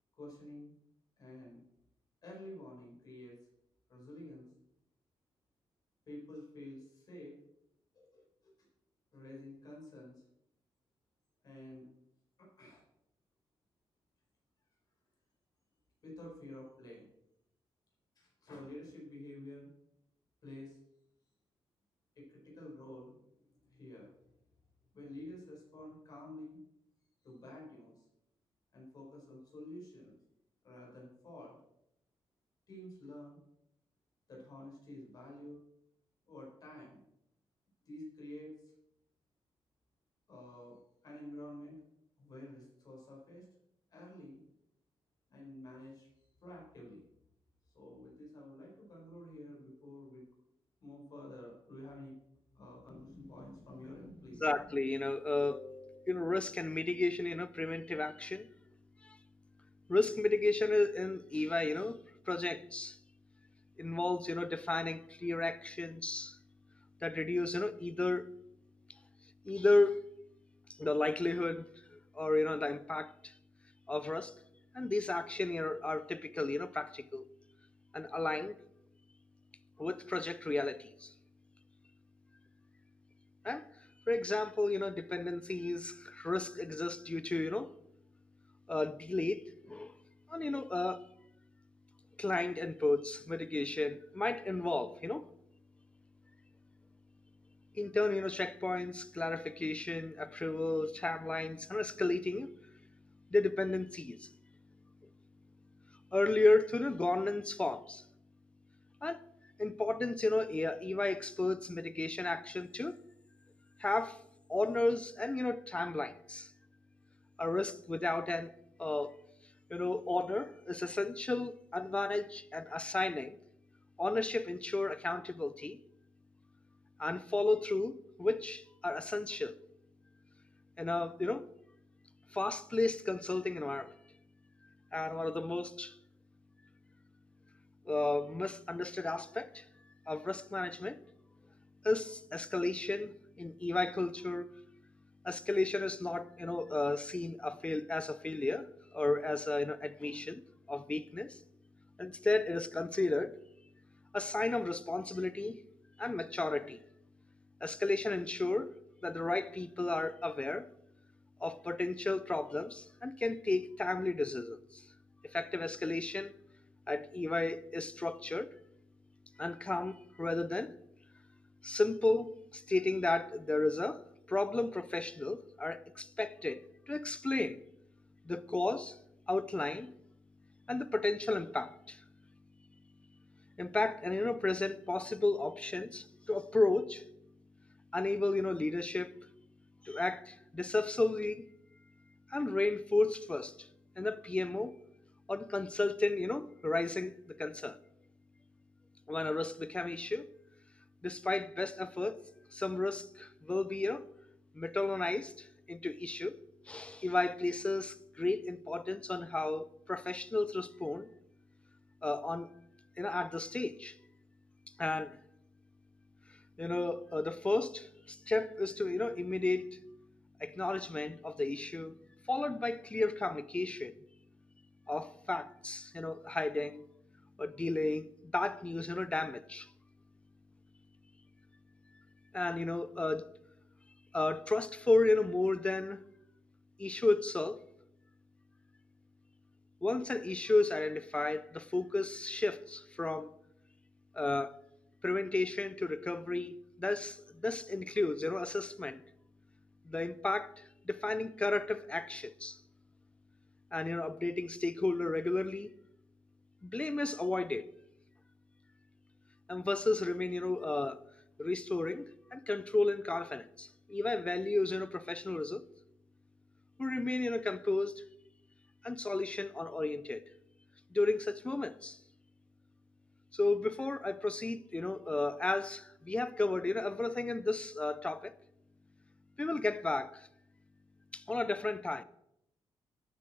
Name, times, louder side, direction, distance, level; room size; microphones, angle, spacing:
voice 1, 0.2-0.7 1.2-1.6 2.2-3.3 3.9-4.5 6.1-7.4 7.9-8.5 9.1-10.2 11.4-11.9 12.4-12.8 16.0-17.1 18.1-19.7 20.4-20.8 22.1-23.1 23.7-24.3 24.9-26.6 27.2-28.0 28.7-30.1 30.6-31.6 32.7-33.4 34.3-35.6 36.3-37.0 37.8-38.7 40.3-41.8 42.2-43.5 43.9-44.4 45.3-46.1 46.4-47.0 47.7-50.2 50.8-52.1 52.5-54.4, left 1 dB, 45° left, 5.1 m, -50 dB
voice 2, 54.4-58.5 59.0-59.2 59.9-62.0 62.3-63.0 63.8-66.4 67.0-68.3 69.4-70.1 70.8-73.3 73.9-74.4 74.7-77.2 77.9-78.5 79.8-81.1 83.4-83.7 84.1-87.7 88.7-89.9 90.3-91.1 92.2-95.3 97.7-102.5 103.3-104.3 106.1-108.0 109.0-109.2 109.6-113.0 113.8-114.2 114.5-116.5 117.4-118.5 118.8-119.2 119.7-123.4 124.0-125.8 127.0-129.6 130.8-131.5 132.3-133.9 134.9-136.0 137.9-139.6 140.1-141.0 141.8-144.5 145.2-150.4 150.7-151.4 152.0-153.4 154.1-155.5 156.0-156.8 157.6-158.7 159.0-160.7 161.4-164.9 165.2-166.3 166.9-168.6 169.4-170.8 171.6-177.6 178.3-179.0 179.3-179.9 180.7-182.0 183.6-187.0 187.9-189.1 189.8-191.4 192.3-193.7 194.0-194.8 195.3-197.8 199.1-200.3 201.0-202.2 202.5-204.1 204.5-206.4 206.7-211.1 212.0-212.5 213.0-214.0 214.8-215.2 216.6-219.8 220.4-222.0 222.3-223.9 224.9-226.8 227.4-229.7 232.3-233.3 234.1-236.0 236.8-237.6 239.8-243.3 244.1-244.6 245.0-249.0 249.9-252.6 253.7-255.7 256.6-257.7 259.5-261.0 261.4-265.6 266.8-268.0 268.8-270.2 270.9-272.0 273.3-278.3 279.4-280.3 281.1-282.0, left 2 dB, 10° left, 0.4 m, -33 dB
12.5 x 9.6 x 4.6 m
wide cardioid pair, 175°, 9 cm